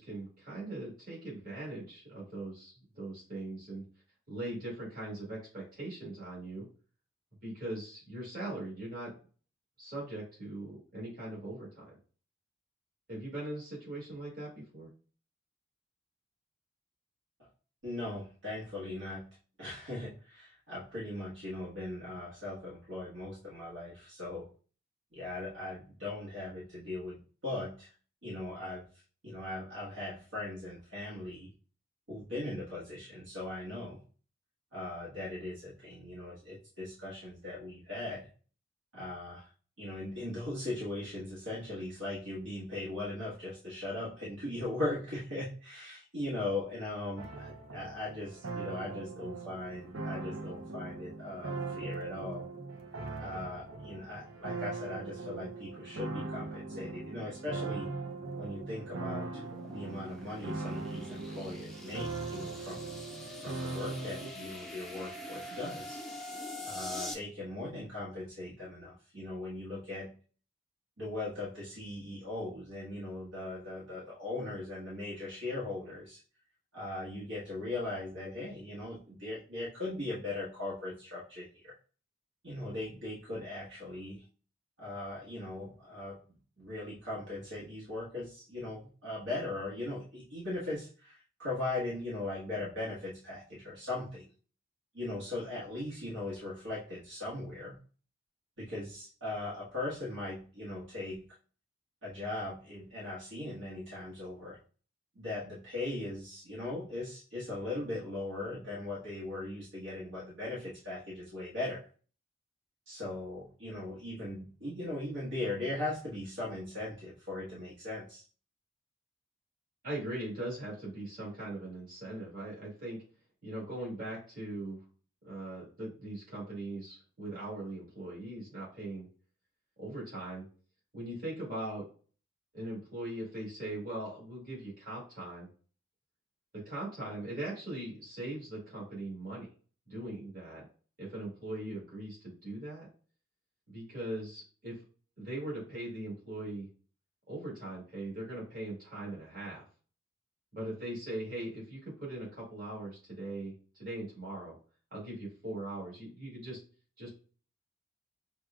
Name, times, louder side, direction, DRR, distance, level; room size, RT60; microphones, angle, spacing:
voice 1, 0.0-3.9 4.3-6.7 7.4-9.1 9.8-12.0 13.1-14.9 119.8-123.0 123.4-124.8 125.2-129.1 129.8-130.5 130.9-131.8 132.5-135.5 136.7-139.5 139.9-140.7 141.0-142.9 143.7-144.8 145.2-146.7 147.3-149.6 150.5-153.5 153.8-154.6 154.9-156.6 157.0-157.1, right 1 dB, 45° right, -6 dB, 2.0 m, -40 dB
voice 2, 17.8-19.2 19.6-24.5 25.1-27.9 28.2-28.8 29.2-31.5 32.1-34.0 34.7-38.3 38.9-39.5 39.8-52.5 53.2-57.9 58.4-63.0 63.4-66.0 66.6-70.1 71.0-76.2 76.7-81.7 82.4-84.2 84.8-86.2 86.6-94.3 94.9-97.8 98.6-101.3 102.0-104.6 105.1-111.8 112.9-118.2, left 2 dB, 70° right, -7 dB, 1.4 m, -39 dB
sound 1, 47.2-64.3, right 3 dB, 90° right, 0.7 m, -40 dB
sound 2, 59.2-67.1, left 1 dB, ahead, 0.4 m, -44 dB
6.0 x 2.3 x 2.3 m, 0.39 s
head